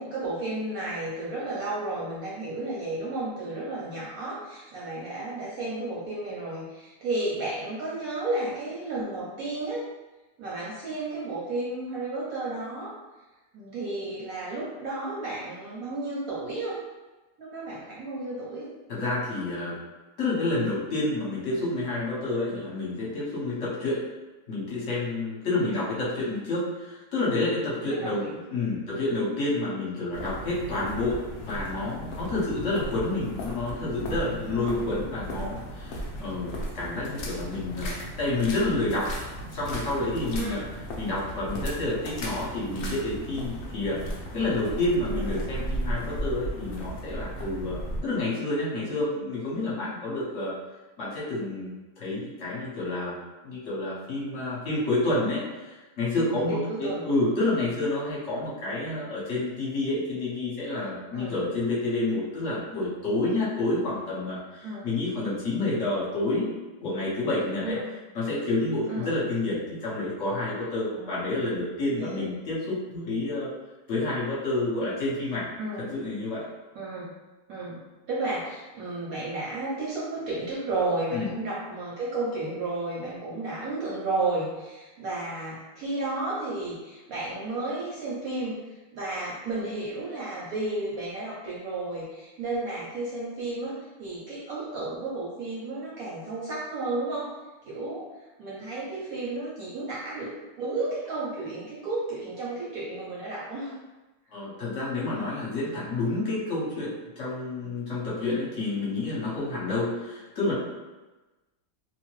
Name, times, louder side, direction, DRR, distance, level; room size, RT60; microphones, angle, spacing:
voice 1, 0.0-9.8 10.4-12.9 13.5-16.8 17.4-18.7 25.5-25.8 27.9-28.4 28.9-29.0 34.4-34.9 40.3-40.6 45.0-45.4 49.8-50.1 56.5-57.0 61.1-61.3 64.6-64.9 67.6-67.9 68.9-69.1 70.9-71.2 72.0-72.3 75.6-75.9 76.7-77.1 77.5-77.8 78.1-88.6 88.9-97.3 97.7-98.1 98.4-103.7, right 2 dB, 65° right, -7 dB, 0.9 m, -33 dB
voice 2, 18.9-19.8 20.2-24.0 24.5-28.2 28.5-39.1 39.5-40.6 41.0-50.5 51.0-53.2 53.4-66.5 66.8-67.8 68.1-73.5 73.9-75.5 75.9-76.5 81.1-81.3 104.3-110.5, left 2 dB, 50° left, -7 dB, 1.1 m, -29 dB
Walking in water puddle, 30.1-48.0, equal, 75° left, 0.7 m, -36 dB
2.9 x 2.1 x 3.1 m, 1.1 s
omnidirectional pair, 2.0 m